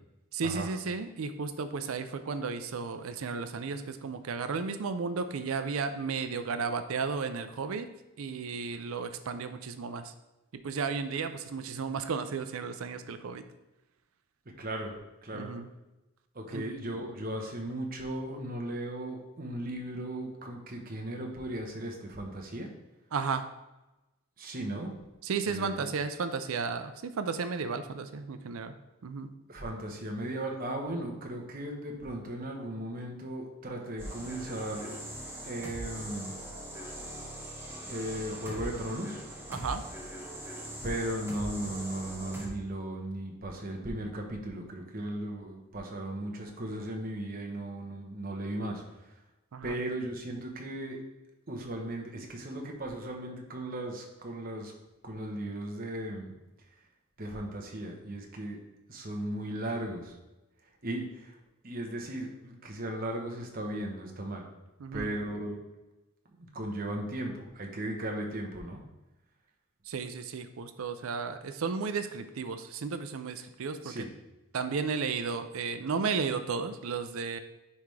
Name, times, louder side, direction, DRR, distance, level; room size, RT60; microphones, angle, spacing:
voice 1, 0.3-7.9 8.2-10.1 10.6-13.4 15.3-15.7 16.5-16.6 23.1-23.5 25.2-28.7 29.0-29.3 39.5-39.8 49.5-49.7 64.8-65.1 69.9-74.1 74.5-77.4, right 5 dB, 80° right, 9 dB, 0.5 m, -34 dB
voice 2, 14.6-15.0 15.2-15.5 16.3-22.7 24.4-24.9 25.4-25.9 29.5-35.0 35.4-36.4 37.9-39.2 40.8-49.2 49.6-51.0 51.5-54.7 55.0-56.3 57.2-58.6 58.9-60.2 60.8-61.4 61.6-64.5 64.9-65.6 66.3-68.8 73.8-74.1, right 1 dB, 40° right, 1 dB, 1.0 m, -36 dB
sound 1, 34.0-42.5, right 1 dB, 10° right, 1.3 m, -41 dB
9.6 x 3.5 x 3.2 m, 0.99 s
head